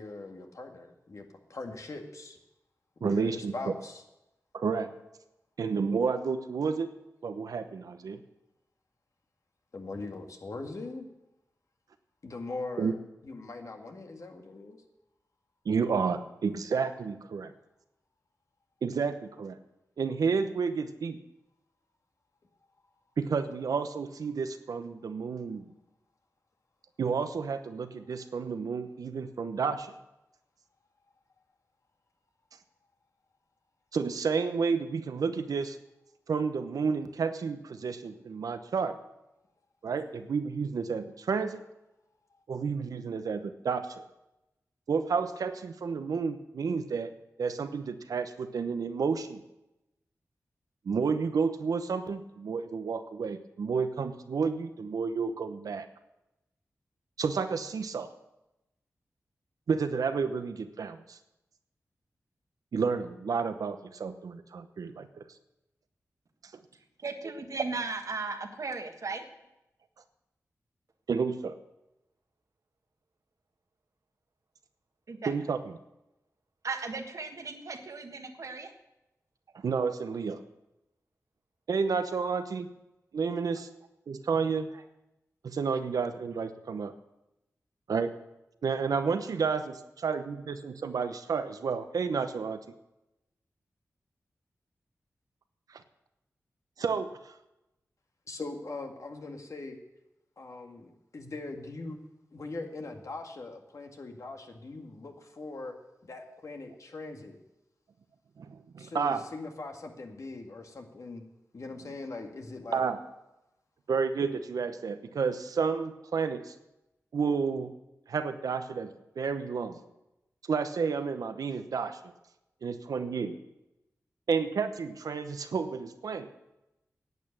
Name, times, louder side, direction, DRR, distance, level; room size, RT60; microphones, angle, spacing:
voice 1, 0.0-2.4 3.0-4.0 9.7-11.1 12.2-14.8 98.3-99.8 100.4-102.0 102.3-105.7 106.0-107.4 108.8-111.2 111.5-112.8, left 3 dB, 65° left, 3 dB, 2.0 m, -41 dB
voice 2, 3.0-3.7 4.5-4.9 5.6-6.9 7.2-8.2 12.8-12.9 15.6-17.5 18.8-19.6 20.0-21.2 23.2-25.6 27.0-29.9 33.9-35.8 36.3-39.0 39.8-41.6 42.5-44.0 44.9-47.1 47.4-49.4 50.8-55.9 57.2-58.1 59.7-61.2 62.7-65.2 71.1-71.6 75.3-75.8 79.6-80.4 81.7-82.7 83.1-83.7 84.1-84.7 85.4-86.9 87.9-88.1 88.6-92.6 95.7-95.8 96.8-97.3 108.4-109.2 111.9-112.0 112.7-113.0 113.9-116.5 117.1-117.7 118.1-119.8 120.5-122.0 122.6-123.4 124.3-126.3, right 5 dB, 85° right, 9 dB, 1.0 m, -31 dB
voice 3, 67.0-69.2 75.1-75.3 76.6-78.7 83.5-83.6, right 4 dB, 65° right, 5 dB, 1.6 m, -36 dB
11.0 x 8.5 x 8.8 m, 0.94 s
cardioid pair, 50°, 6 cm